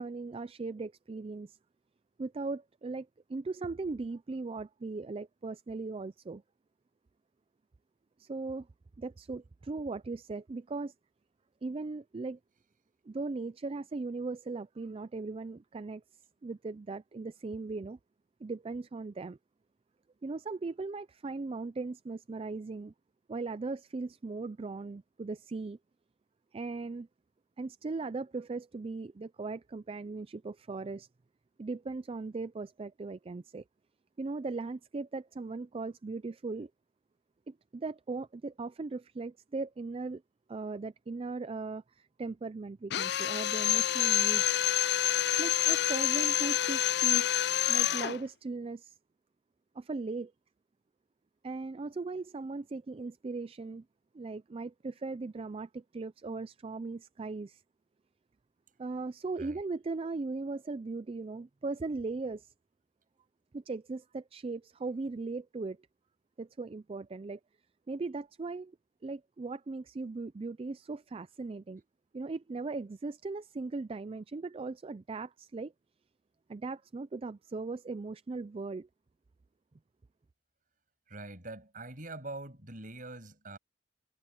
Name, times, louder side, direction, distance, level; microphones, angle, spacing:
voice 1, 0.0-1.6 2.2-6.4 8.2-8.7 9.0-10.9 11.6-12.4 13.1-16.0 16.4-18.0 18.4-19.4 20.2-22.9 23.3-25.8 26.5-27.1 27.6-31.1 31.6-33.6 34.2-36.7 37.5-40.2 40.5-44.6 45.4-47.3 47.7-49.0 49.7-50.3 51.4-53.8 54.1-57.6 58.8-62.5 63.5-65.8 66.4-67.4 67.9-68.8 69.0-71.8 72.1-75.7 76.5-78.9, right 3 dB, 35° right, 0.4 m, -38 dB
Drill, 42.9-48.2, left 12 dB, 65° left, 0.5 m, -27 dB
voice 2, 81.1-83.6, right 2 dB, 50° right, 7.0 m, -44 dB
head